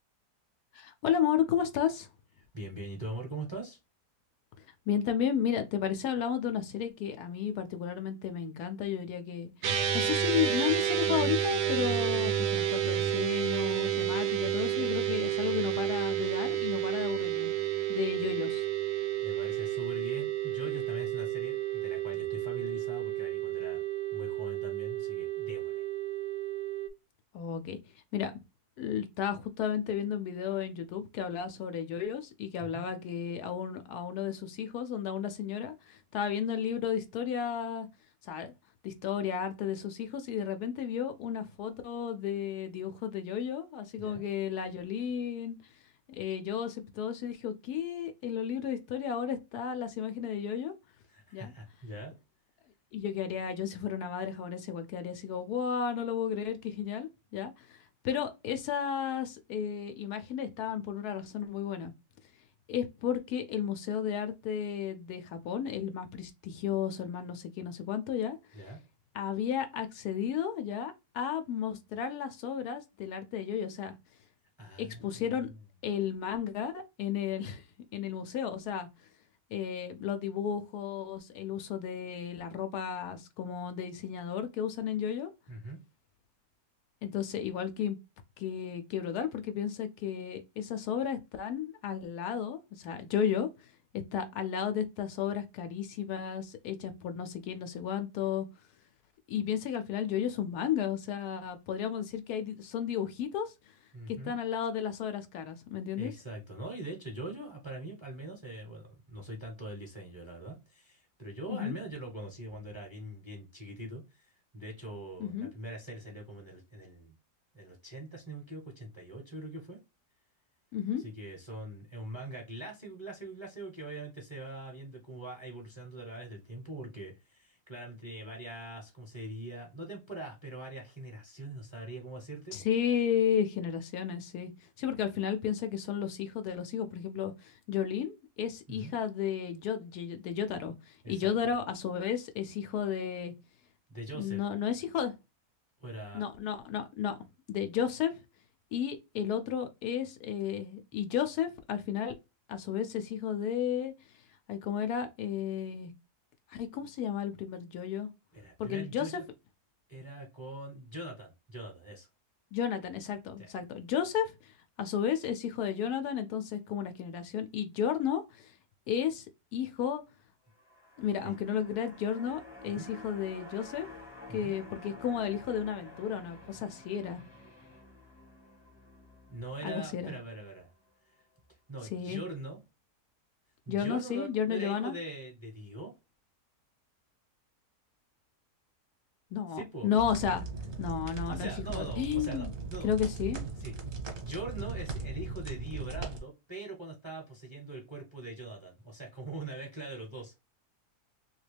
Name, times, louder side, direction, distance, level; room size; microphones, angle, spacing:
voice 1, 0.7-2.1 4.9-17.5 17.9-18.7 27.3-27.8 28.1-28.3 28.8-37.9 38.2-38.5 38.8-45.6 46.1-50.7 51.3-51.5 52.9-57.8 58.0-61.9 62.7-68.4 69.1-74.0 74.8-75.5 75.8-77.6 77.9-78.9 79.5-85.3 87.0-88.0 88.4-93.5 93.9-98.5 99.3-103.5 104.1-106.1 111.5-111.7 115.2-115.5 120.7-121.0 132.5-134.5 134.8-143.3 144.2-145.1 146.1-147.2 147.5-148.2 148.7-152.1 152.5-153.9 154.5-155.9 156.5-158.1 158.6-159.2 162.5-164.5 164.8-168.5 168.9-169.3 169.5-170.0 171.0-173.9 174.3-177.2 179.6-180.1 181.9-182.2 183.7-185.0 189.3-190.4 190.8-191.5 191.7-192.5 192.8-193.4, left 8 dB, 75° left, 1.1 m, -33 dB
voice 2, 2.5-3.8 19.2-23.8 24.1-25.9 32.6-32.9 44.0-44.2 51.1-52.1 68.5-68.8 74.6-75.2 85.5-85.8 103.9-104.3 106.0-117.1 117.5-119.8 121.0-132.6 138.7-138.9 141.0-141.3 143.9-144.4 145.8-146.2 158.3-159.2 159.9-162.1 163.4-163.5 171.2-171.3 172.7-172.9 174.3-174.5 179.3-180.7 181.7-182.6 183.7-185.9 189.5-189.9 191.3-192.9 193.6-193.7 194.2-200.3, right 2 dB, 20° right, 0.8 m, -42 dB
sound 1, 9.6-26.9, right 11 dB, 65° right, 0.8 m, -31 dB
sound 2, 170.5-180.9 181.2-181.3, left 3 dB, 25° left, 0.6 m, -51 dB
sound 3, 189.9-196.2, right 4 dB, 45° right, 1.2 m, -38 dB
3.0 x 2.8 x 3.3 m
omnidirectional pair, 1.7 m